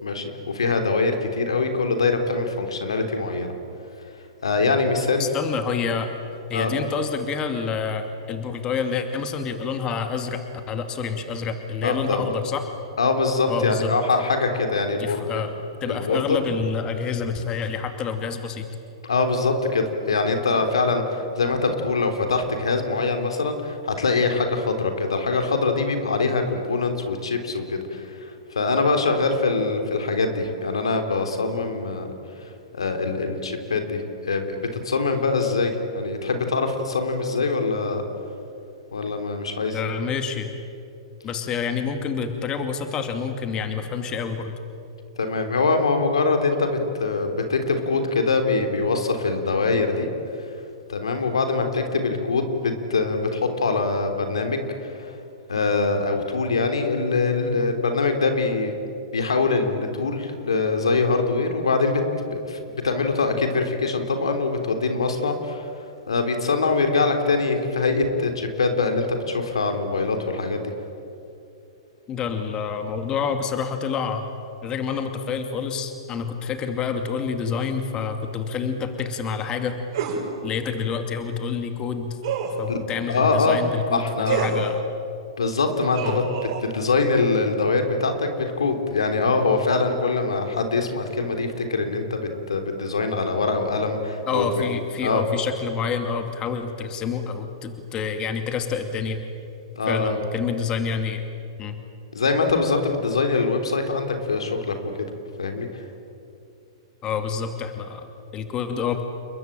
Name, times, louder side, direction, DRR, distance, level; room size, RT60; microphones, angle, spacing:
voice 1, 0.0-3.5 4.4-5.3 6.5-6.8 11.8-12.3 13.0-15.4 15.9-16.4 19.0-32.1 32.4-38.0 38.9-39.8 45.2-50.1 50.9-55.2 55.5-58.7 59.1-62.6 62.8-65.7 66.1-70.6 82.7-82.8 83.1-83.6 83.9-84.5 85.4-94.5 95.0-95.2 99.7-100.1 102.1-105.1 105.4-105.7, left 3 dB, 80° left, 6 dB, 3.6 m, -23 dB
voice 2, 5.2-6.1 6.5-12.7 13.5-13.9 15.0-15.5 15.8-18.7 39.7-40.5 41.2-44.6 72.1-74.3 74.6-79.8 80.4-82.2 82.6-84.8 86.0-86.2 94.3-99.2 99.9-101.2 101.6-101.8 107.0-109.0, left 6 dB, 30° left, 7 dB, 2.5 m, -28 dB
sound 1, 79.9-80.2 82.2-82.6 84.2-84.6 85.9-86.6, right 6 dB, 55° right, 6.5 m, -27 dB
29.5 x 22.5 x 9.0 m, 2.7 s
hypercardioid pair, 110°, 3 cm